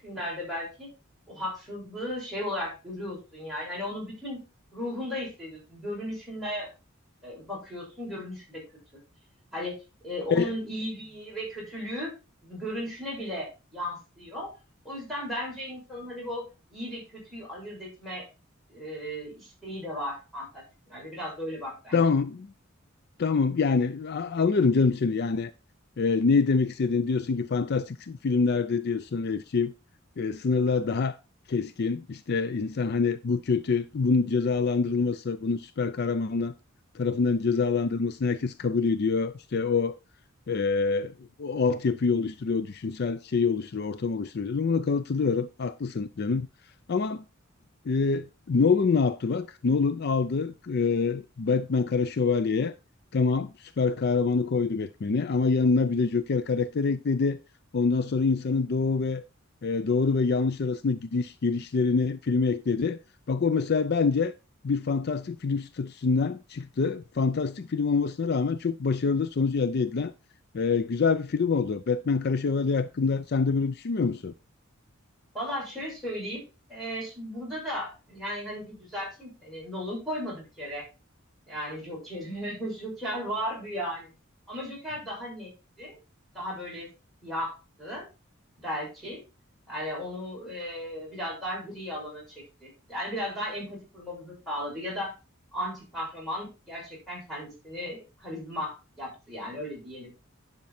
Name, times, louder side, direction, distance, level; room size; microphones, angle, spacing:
voice 1, 0.0-0.9 1.3-4.4 4.7-6.7 7.2-8.6 9.5-9.8 10.0-12.1 12.4-14.5 14.8-16.4 16.7-18.3 18.7-22.0 75.3-80.9 81.5-84.1 84.5-85.5 85.8-86.0 86.3-86.9 87.2-88.1 88.6-89.2 89.7-95.1 95.5-100.1, equal, ahead, 6.3 m, -36 dB
voice 2, 21.9-22.5 23.2-25.5 26.0-29.7 30.2-31.2 31.5-36.5 36.9-40.0 40.5-46.5 46.9-47.2 47.9-52.7 53.1-57.4 57.7-59.2 59.6-63.0 63.3-64.3 64.6-70.1 70.5-74.3, left 4 dB, 50° left, 0.4 m, -26 dB
10.5 x 5.9 x 4.3 m
head